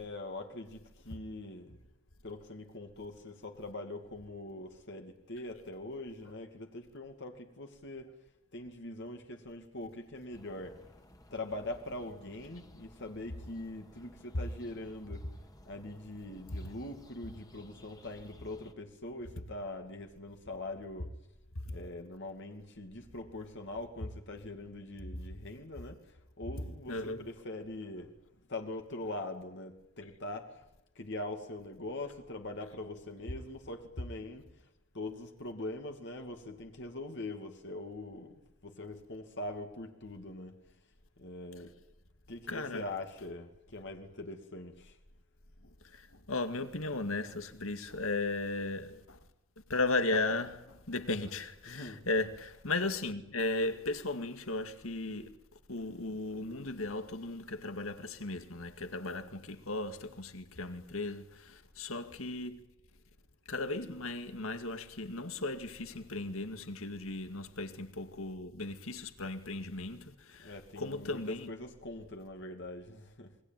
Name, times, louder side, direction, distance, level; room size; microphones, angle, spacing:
voice 1, 0.0-1.7 2.2-8.1 8.5-10.8 11.3-15.3 15.7-21.1 21.7-26.0 26.4-28.1 28.5-30.6 31.0-34.4 34.9-40.6 41.2-41.7 42.3-45.0 51.7-52.0 70.4-73.3, left 2 dB, 55° left, 2.5 m, -43 dB
sound 1, 10.3-18.7, left 1 dB, 15° left, 2.1 m, -57 dB
voice 2, 26.9-27.2 42.5-42.8 45.8-49.2 49.7-55.3 55.7-62.6 63.5-71.5, left 2 dB, 70° left, 2.1 m, -36 dB
28.0 x 22.0 x 9.1 m
head